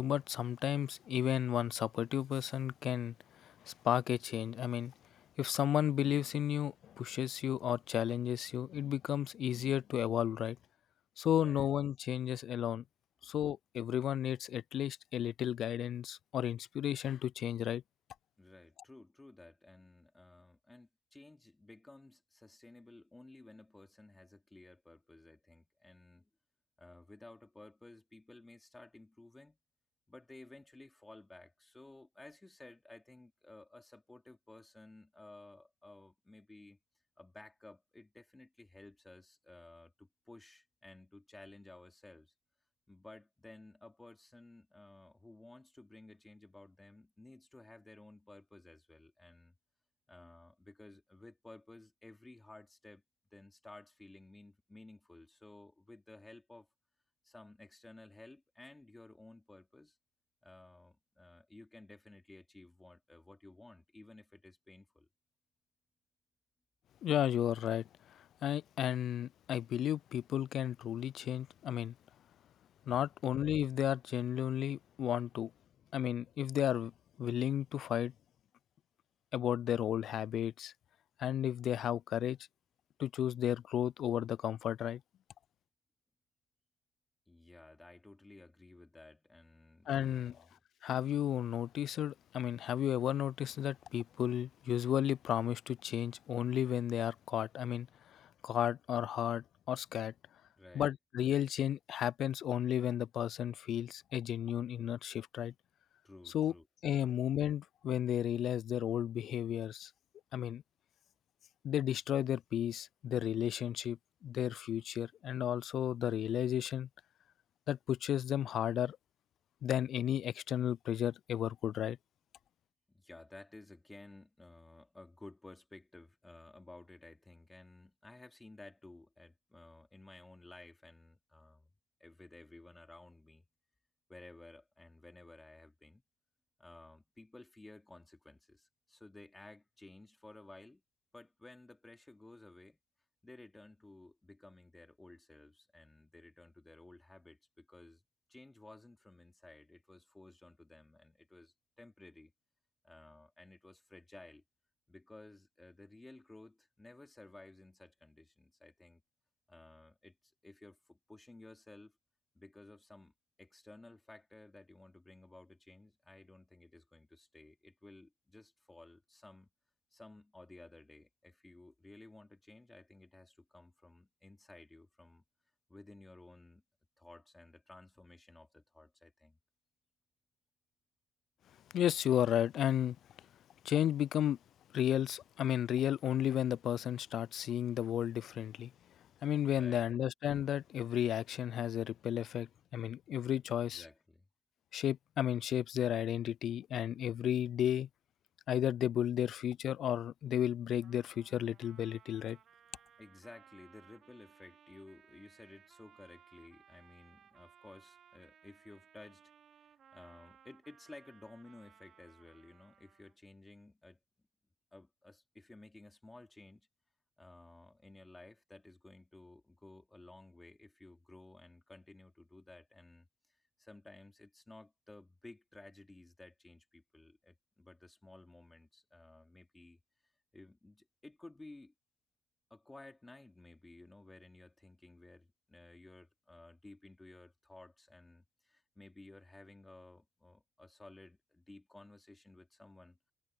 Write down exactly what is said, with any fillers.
But sometimes even one supportive person can spark a change. I mean, if someone believes in you, pushes you, or challenges you, it becomes easier to evolve, right? So no one changes alone. So everyone needs at least a little guidance or inspiration to change, right? Right, true, true that, and uh, and change becomes sustainable only when a person has a clear purpose, I think, and uh, without a purpose, people may start improving, but they eventually fall back. So, as you said, I think uh, a supportive person, uh, uh, maybe a backup, it definitely helps us uh, to push and to challenge ourselves. But then a person uh, who wants to bring a change about them needs to have their own purpose as well, and uh, because with purpose every hard step then starts feeling mean, meaningful. So with the help of some external help and your own purpose, uh, uh, you can definitely achieve what uh, what you want, even if it is painful. Yeah, you are right. I and I believe people can truly change. I mean, not only if they are genuinely want to. I mean, if they are willing to fight about their old habits and if they have courage to choose their growth over the comfort, right? Yeah, I totally agree with that, and And uh, have you noticed, I mean, have you ever noticed that people usually promise to change only when they are caught? I mean, caught or hurt or scared. But right. real change happens only when the person feels a genuine inner shift, right? True, So, true. a moment when they realize their old behaviors, I mean, they destroy their peace, their relationship, their future, and also the realization that pushes them harder than any external pressure ever could, right? Yeah, that is again uh, a good perspective uh, about it, I think, and I have seen that too at uh, in my own life and uh, with everyone around me, wherever and whenever I have been. Uh, people fear consequences, so they act changed for a while, but when the pressure goes away, they return to becoming their old selves and they return to their old habits because change wasn't from inside; it was forced onto them, and it was temporary uh, and it was fragile because uh, the real growth never survives in such conditions. I think uh, it's if you're f- pushing yourself because of some external factor that you want to bring about a change, I don't think it is going to stay. It will just fall some some or the other day. If you really want to change, I think it has to come from inside you, from within your own thoughts and the transformation of the thoughts, I think. Yes, you are right. And change become real, I mean, real only when the person starts seeing the world differently. I mean, when they Right. understand that every action has a ripple effect. I mean, every choice Exactly. shape I mean shapes their identity, and every day either they build their future or they will break their future little by little, right? Exactly, the ripple effect. You you said it so correctly. I mean, of course, uh, if you've touched, um, it it's like a domino effect as well. You know, if you're changing a, a, a s- if you're making a small change uh, in your life, that is going to go a long way if you grow and continue to do that. And sometimes it's not the big tragedies that change people, it, but the small moments. Uh, maybe it, it could be a quiet night, maybe, you know, wherein you're thinking, where uh, you're uh, deep into your thoughts, and maybe you're having a, a a solid deep conversation with someone,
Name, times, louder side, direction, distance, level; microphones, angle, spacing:
voice 1, 0.0-4.9 5.4-10.6 11.2-12.8 13.2-17.8 67.0-67.9 68.1-71.9 72.9-75.5 75.9-76.9 77.2-78.1 79.3-80.7 81.2-82.4 83.0-85.0 89.9-90.4 90.8-100.1 100.7-105.5 106.3-106.5 106.8-109.9 110.3-110.6 111.6-114.0 114.2-116.9 117.7-119.0 119.6-122.0 181.7-183.0 183.6-184.4 184.7-188.7 189.2-193.8 194.7-197.9 198.5-202.4, left 10 dB, 65° left, 0.3 m, -33 dB
voice 2, 11.3-11.7 13.2-13.3 18.4-26.3 26.8-29.6 30.1-36.8 37.2-42.3 42.9-49.5 50.1-53.0 53.3-56.7 57.2-60.0 60.4-65.1 72.9-73.1 87.3-90.6 100.6-100.9 106.0-106.7 107.0-107.1 122.9-131.7 132.0-133.5 134.1-136.0 136.6-140.8 141.1-142.8 143.2-148.0 148.3-152.3 152.8-154.4 154.9-159.0 159.5-161.9 162.4-163.1 163.4-169.5 169.9-175.2 175.7-176.6 177.0-179.4 189.5-189.9 193.6-194.3 203.0-209.2 209.9-214.0 214.7-216.7 217.2-223.1 223.6-229.8 230.3-231.7 232.5-243.0, left 2 dB, 15° left, 3.6 m, -56 dB
Trumpet, 200.8-213.3, right 8 dB, 60° right, 3.4 m, -63 dB
supercardioid pair, 65°, 0 cm